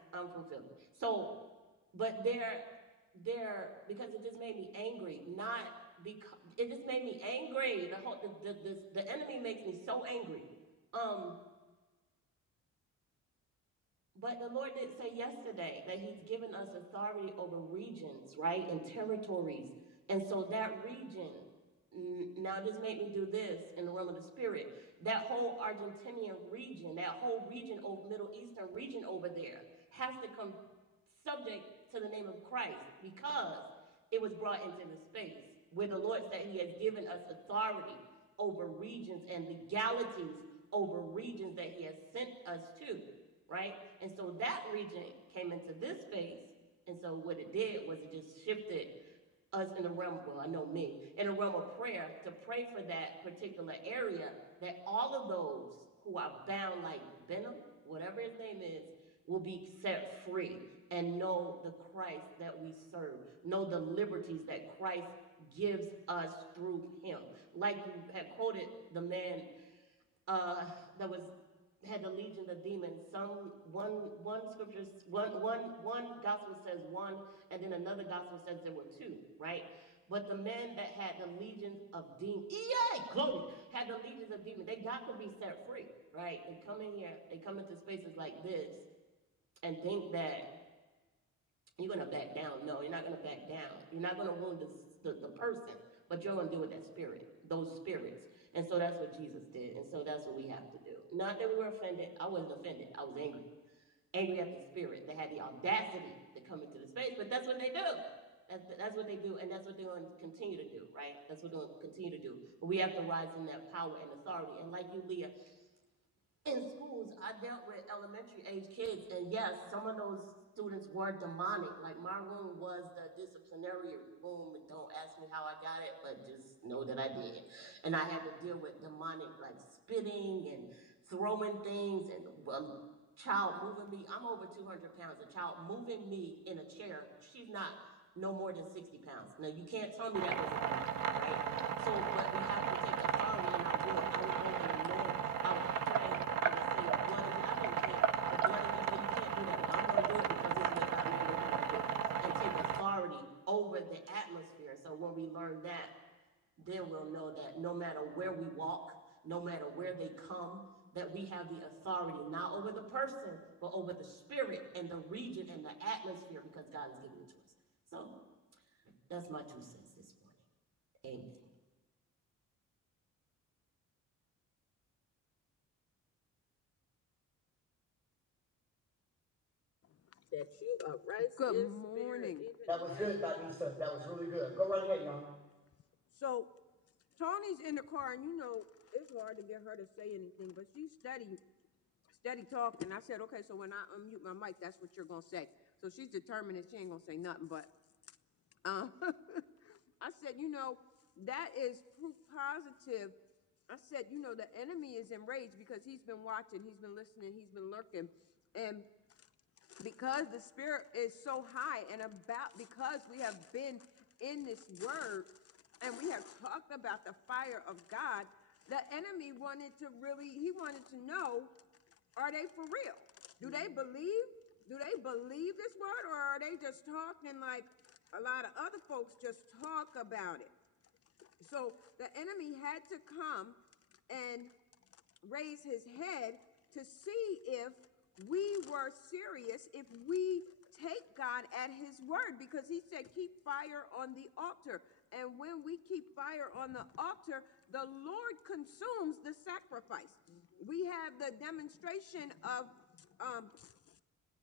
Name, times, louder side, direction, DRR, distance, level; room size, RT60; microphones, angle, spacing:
voice 1, 0.1-0.7 1.0-1.3 1.9-2.6 3.1-5.7 6.0-10.4 10.9-11.4 14.2-19.7 20.1-21.4 21.9-29.6 29.9-30.6 31.2-31.6 31.9-33.6 34.1-35.4 35.7-38.0 38.4-40.4 40.7-43.0 43.5-43.7 44.0-46.4 46.9-48.8 49.5-54.3 54.6-55.7 56.0-58.8 59.3-60.6 60.9-65.0 65.4-69.5 70.3-71.3 71.8-77.2 77.5-85.9 86.1-88.7 89.6-90.4 91.8-94.7 95.0-95.8 96.1-97.2 97.4-98.1 98.5-103.4 104.1-106.1 106.4-108.0 108.5-112.4 112.6-115.3 116.4-120.2 120.6-129.6 129.9-132.7 133.2-137.7 138.2-145.1 145.4-151.9 152.2-155.9 156.6-158.8 159.2-160.6 160.9-167.2 167.9-168.1 169.1-169.9 171.0-171.3, right 4 dB, 60° right, 5 dB, 5.4 m, -40 dB
sound 1, 140.1-152.8, right 8 dB, 85° right, 1.5 m, -35 dB
voice 2, 180.3-183.1 186.2-186.5 187.2-191.4 192.2-195.5 195.8-197.7 198.6-200.8 201.2-203.1 203.7-208.1 208.5-208.8 209.7-213.9 214.2-215.4 215.8-218.3 218.7-221.5 222.2-224.3 224.7-230.5 231.2-231.7 232.0-233.5 234.1-234.5 235.2-236.4 236.7-237.7 238.2-240.4 240.7-244.8 245.1-253.7, left 9 dB, 50° left, 15 dB, 0.9 m, -42 dB
voice 3, 182.7-185.3, left 1 dB, 5° right, -1 dB, 5.4 m, -37 dB
26.0 x 17.0 x 8.9 m, 1.2 s
cardioid pair, 90°, 30 cm